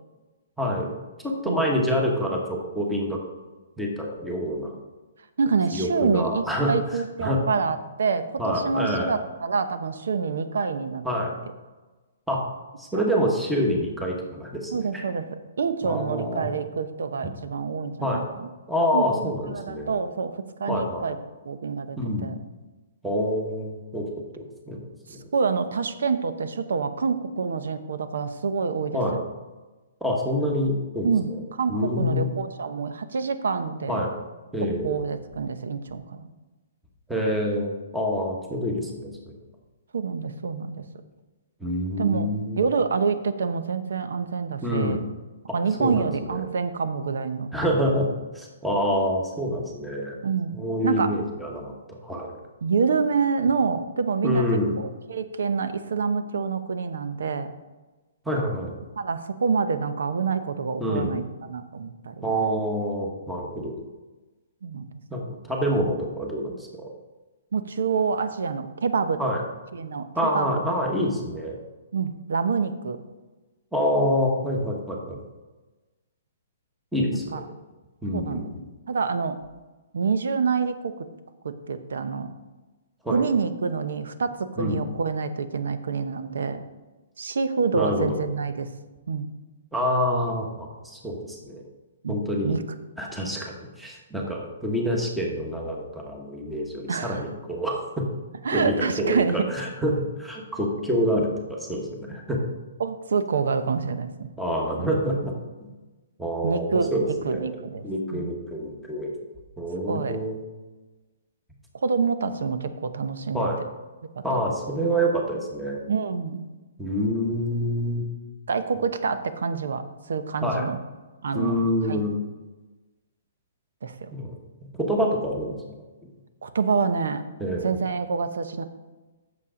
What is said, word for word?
はい。ちょっと前に ジャル から直行便が出たようなんかね、な記週憶が。にいっかい通勤からあって、今年の4月はい。えから多分週ににかいになっえはい。て。あ、それでも週ににかいとかなんですね。そうです、そうです。院あ長の乗り換えで行く人が一番多いんじゃはい。ないかな。ああ、そうなんで今、すね。だと、そう、ふつかに1はいは回直行便が出い。うてて、ん。おー、そうそうですね。ですね。すごいあの、タシュケントって首都は韓国の人口だからすごい多いですよ。はい。あ、そんなに多いんですね。うん。韓うー国の旅行ん。者はもうはちじかんではい。え直行でえ。着くんですよ、インチョンから。ええ。ああ、ちょうどいいですね、それ。そうなんです、そうなんです。うーでも、夜ん。歩いてても全然安全だうし、ん。まあ、あ、日そうなん本より安ですね。全かもぐらいの。ああ、そうなんですね。うん。そういうイメーなんか、ジがなかった。はい。緩めの、でもみうんな結構ん。敬虔なイスラム教の国なんで、はいはいはい。ただそこまでなんか危ないことが起うこらないのん。かなと思ったああ、り。なるほど。そうなんです。なんか食べ物とかはどうなんですか？もう中央アジアのケバブはい。系の、あケバブ、あ、ああ、いいですね。うん、ラム肉ああ、はいはいはいはい。いいですね。とか、うそうなんです。ん。ただ、あの、二重内陸国、国って言って、あの、はい。海に行くのに二つ国を越うん。えないといけない国なので、シーフードなは全然るほど。ないです。うん。ああ、そうですね。うん、本当に、肉。あ確かに。なんか、海なし県の長野からのイメージよりさらにこう、海が確か遠いからに。国境があるとかそうですよね。お、通行があるかもしれないですね。ああ、ああ、面肉、白いですね。肉、肉です。う肉、ん。肉、肉。すごい。うーん。子供たちも結構楽しんでて、はい。よかったああ、です。それは良かったですね。うん。うーん。外国来たって感じは、する感じも、はあい。うの、はい、ーん。ですよ。言葉とかあるんですか？言葉はね、全ええ然英語が通じない。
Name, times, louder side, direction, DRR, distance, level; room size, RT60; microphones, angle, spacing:
voice 1, 0.6-0.9 1.2-3.2 3.8-4.7 5.7-6.7 7.2-7.4 8.4-9.2 11.0-11.4 12.3-12.4 12.8-15.0 15.8-16.5 18.0-18.2 18.7-19.9 20.7-21.1 22.0-22.3 23.0-24.1 24.4-24.8 25.1-25.3 28.9-29.2 30.0-31.4 31.7-32.3 33.9-34.1 34.5-35.0 37.1-39.4 41.6-42.6 44.6-45.0 45.8-46.4 47.5-48.1 48.3-50.1 50.5-52.4 54.2-54.7 58.2-58.8 60.8-61.2 62.2-63.8 65.1-66.9 69.2-69.4 70.1-71.6 73.7-75.2 76.9-77.4 78.0-78.6 83.0-83.2 84.6-84.8 87.7-88.2 89.7-91.6 92.1-92.5 93.0-98.1 98.5-102.4 104.4-105.3 105.6-105.7 106.2-107.5 107.8-109.1 109.6-110.3 113.3-113.6 114.2-115.8 116.8-118.1 120.4-120.6 121.3-122.2 124.1-124.3 124.6-125.6 127.4-127.7, equal, ahead, -1 dB, 1.1 m, -27 dB
voice 2, 5.4-11.0 14.7-15.3 15.6-18.5 18.9-21.2 21.4-22.4 25.3-29.2 31.0-34.0 34.8-36.3 39.9-40.8 42.0-42.3 42.6-45.0 45.5-47.5 50.2-51.1 52.6-54.5 54.8-57.6 59.0-62.2 64.6-65.0 67.5-69.2 69.7-70.1 70.3-70.5 71.9-73.0 77.1-77.4 78.1-78.5 78.9-79.4 79.9-80.9 81.4-82.3 83.1-86.6 87.2-88.7 89.1-89.3 92.0-92.2 92.4-92.6 96.9-97.3 98.4-99.5 101.1-101.3 102.8-104.3 106.4-107.9 108.1-108.4 109.9-110.2 111.8-113.5 115.9-116.5 118.5-120.8 121.2-122.0 123.8-124.1 126.4-127.3 127.6-128.6, right 5 dB, 85° right, 10 dB, 0.9 m, -27 dB
8.5 x 6.8 x 5.0 m, 1.2 s
hypercardioid pair, 170°, 0 cm